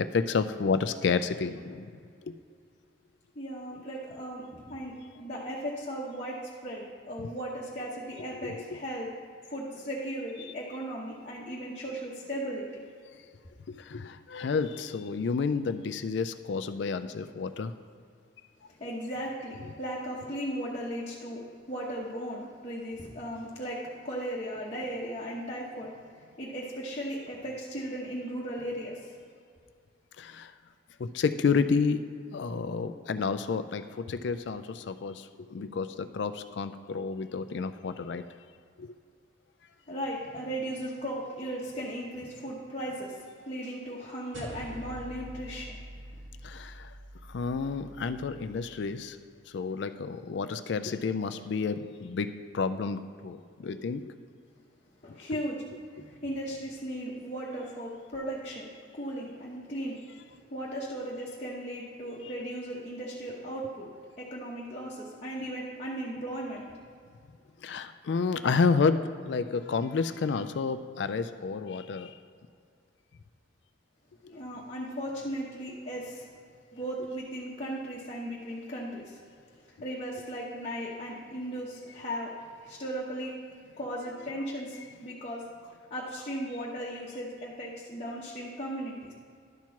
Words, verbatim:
Effects of water scarcity. Yeah, like um, fine. The effects are widespread. Uh, water scarcity affects health, food security, economy, and even social stability. Health. So you mean the diseases caused by unsafe water? Exactly. Lack of clean water leads to waterborne disease um, like cholera, diarrhea, and typhoid. It especially affects children in rural areas. Food security uh, and also like food security also suffers because the crops can't grow without enough water, right? Right, a reduced crop yields can increase food prices, leading to hunger and malnutrition. Uh, and for industries, so like uh, water scarcity must be a big problem too. Do you think? Huge. Industries need water for production, cooling, and cleaning. Water storages can lead to reduced industrial output, economic losses, and even unemployment. Mm, I have heard like uh, conflicts can also arise over water. Uh, unfortunately, yes, both within countries and between countries. Rivers like Nile and Indus have historically caused tensions because upstream water usage affects downstream communities.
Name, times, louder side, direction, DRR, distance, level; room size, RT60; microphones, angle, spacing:
voice 1, 0.0-1.9 2.3-2.4 7.2-7.3 8.4-8.5 13.7-17.7 30.2-30.5 31.0-32.0 32.3-38.2 38.8-38.9 46.4-46.9 47.3-49.2 49.5-52.3 52.5-54.1 55.3-55.4 67.6-72.2, left 5 dB, 60° left, 11 dB, 0.4 m, -30 dB
voice 2, 3.3-9.1 9.5-12.7 18.8-21.4 21.7-25.9 26.4-29.1 39.9-45.8 55.0-55.6 56.0-58.7 58.9-60.1 60.5-63.9 64.2-66.7 74.2-76.3 76.7-79.2 79.8-82.3 82.6-83.3 83.8-85.4 85.9-89.1, right 1 dB, 35° left, -6 dB, 1.0 m, -37 dB
sound 1, 44.3-49.0, equal, 80° right, 1.4 m, -45 dB
11.5 x 4.6 x 5.8 m, 2.3 s
head